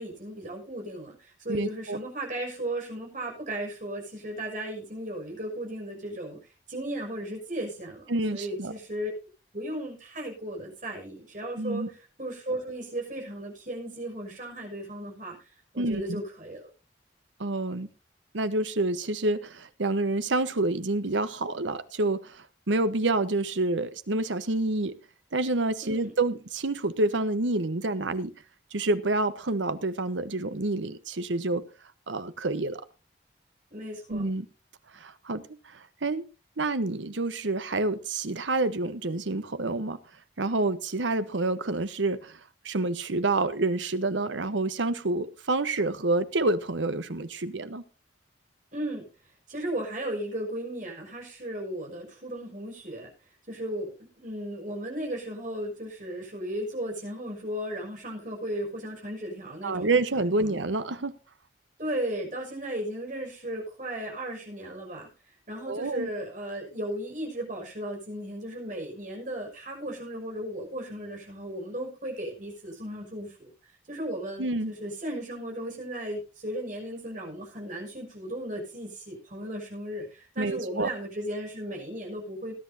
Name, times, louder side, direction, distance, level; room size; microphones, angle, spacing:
voice 1, 0.0-6.4 6.7-9.1 9.5-15.4 15.7-16.7 25.8-26.2 33.7-34.3 48.7-49.0 49.5-53.1 53.5-59.9 60.4-60.6 61.8-65.1 65.5-73.5 73.9-82.6, right 1 dB, 45° right, 6.0 m, -35 dB
voice 2, 1.5-2.0 8.1-8.7 11.6-11.9 15.8-16.2 17.4-17.9 18.3-25.0 25.3-28.3 28.7-31.6 32.1-32.8 34.1-34.5 34.9-35.4 35.7-36.2 36.6-40.0 40.4-42.4 42.6-47.8 59.6-61.1 65.7-66.1 74.4-74.7 80.4-80.9, right 2 dB, 80° right, 1.0 m, -28 dB
20.0 x 10.5 x 2.7 m
head